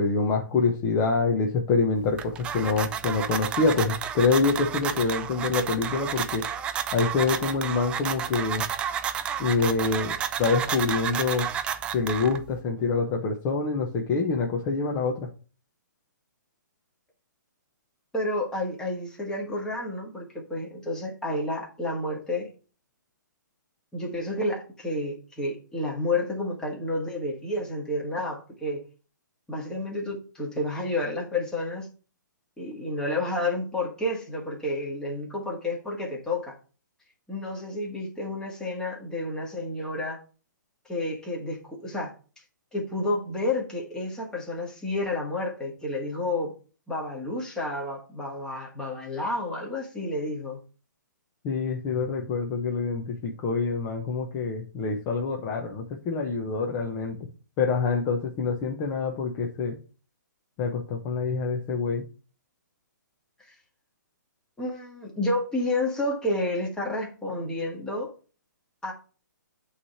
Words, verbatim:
me dio más curiosidad y le hice experimentar cosas que no, que no conocía. Pues creo yo que eso es lo que voy a entender la película, porque ahí se ve como el man como que eh, va descubriendo que le gusta sentir a la otra persona y no sé qué, y una cosa lleva a la otra. Pero ahí, ahí sería algo raro, ¿no? Porque pues entonces ahí la, la muerte, yo pienso que la, que, que la muerte como tal no debería sentir nada, porque básicamente tú, tú te vas a ayudar a las personas y, y no le vas a dar un porqué, sino porque el, el único porqué es porque te toca. No sé si viste una escena de una señora que, que, descu- o sea, que pudo ver que esa persona sí era la muerte, que le dijo Babalusha, ba- baba- Babalao, algo así le dijo. Sí, sí lo recuerdo que lo identificó y el man como que le hizo algo raro, no sé si le ayudó realmente, pero ajá, entonces si no siente nada porque se, se acostó con la hija de ese güey. Mm, yo pienso que él está respondiendo a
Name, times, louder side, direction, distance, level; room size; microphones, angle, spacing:
voice 1, 0.0-6.5 6.9-8.6 9.4-11.5 11.9-15.3 51.4-57.2 57.6-59.8 60.6-62.1, left 4 dB, 25° left, 0.9 m, -26 dB
sound 1, 2.0-12.6, right 8 dB, 10° right, 0.3 m, -31 dB
voice 2, 18.1-22.5 23.9-28.8 29.5-31.9 32.6-36.5 37.3-40.2 40.9-42.1 42.7-46.5 46.9-50.6 63.5-63.6 64.6-68.1 68.8-68.9, left 2 dB, 5° left, 1.6 m, -30 dB
8.4 x 3.3 x 5.6 m
hypercardioid pair, 155°, 10 cm